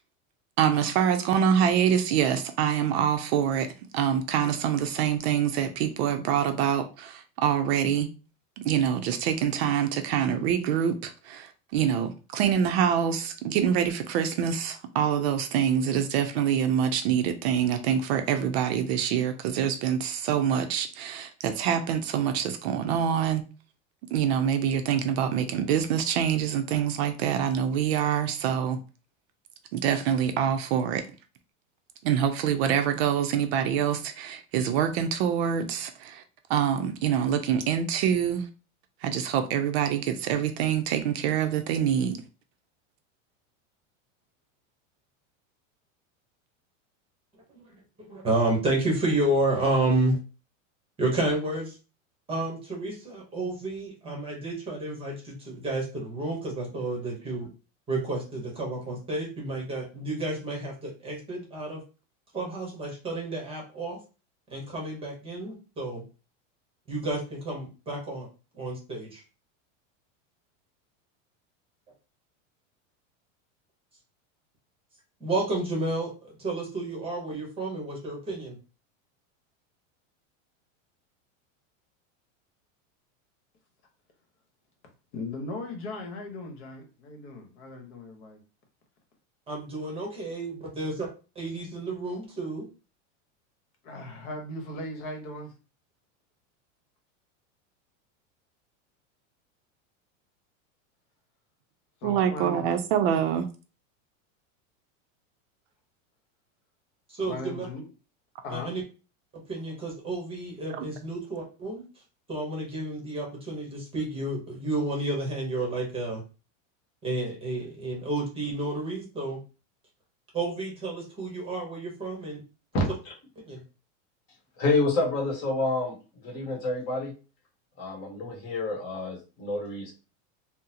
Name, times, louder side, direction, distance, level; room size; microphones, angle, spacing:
voice 1, 0.6-8.1 8.6-23.4 24.1-28.8 29.7-31.1 32.0-36.2 36.5-38.5 39.0-42.2 102.0-103.5 110.7-110.8, right 8 dB, 55° right, 0.5 m, -25 dB
voice 2, 47.5-50.2 51.0-51.8 52.3-57.5 57.9-61.8 62.3-64.0 64.5-66.0 66.9-68.3 68.5-69.2 75.2-78.6 89.5-91.1 91.3-92.7 107.1-107.6 108.5-108.8 109.5-111.8 112.3-116.2 117.0-119.4 120.3-122.4 123.5-123.6, right 2 dB, 15° right, 0.8 m, -31 dB
voice 3, 85.1-88.4 93.8-95.5 102.0-102.7 107.2-107.9 108.4-108.7, left 2 dB, 55° left, 1.1 m, -38 dB
voice 4, 122.7-123.1 124.6-126.0 126.2-127.1 127.8-129.9, left 2 dB, 40° left, 1.2 m, -28 dB
3.8 x 2.0 x 2.7 m
supercardioid pair, 155°, 39 cm